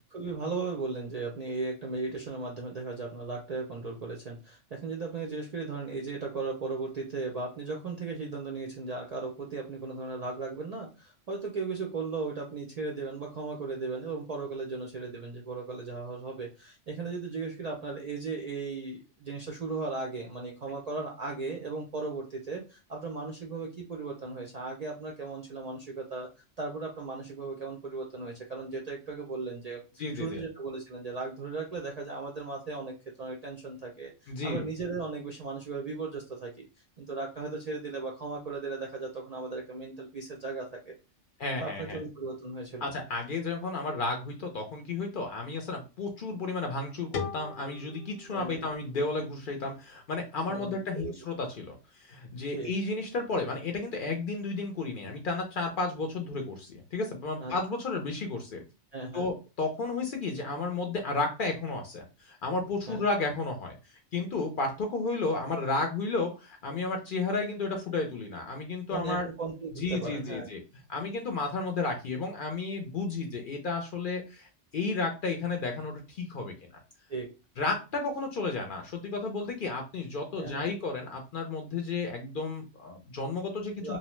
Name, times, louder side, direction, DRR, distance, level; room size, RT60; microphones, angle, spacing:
voice 1, 0.1-26.3 26.6-36.6 37.0-41.0 41.6-42.9 48.3-48.6 50.5-51.2 52.5-52.7 57.4-57.5 58.9-59.3 62.9-63.0 68.9-70.5 77.1-77.4 80.4-80.7 83.8-84.0, right 4 dB, 55° right, 0 dB, 0.4 m, -36 dB
voice 2, 30.0-30.4 34.3-34.7 41.4-42.0 42.8-58.6 59.1-63.7 64.1-69.3 69.8-70.6 70.9-76.5 77.6-84.0, left 3 dB, 60° left, 3 dB, 0.6 m, -32 dB
sound 1, 47.1-50.0, left 7 dB, 85° left, 0.9 m, -41 dB
2.7 x 2.1 x 3.0 m, 0.30 s
omnidirectional pair, 1.2 m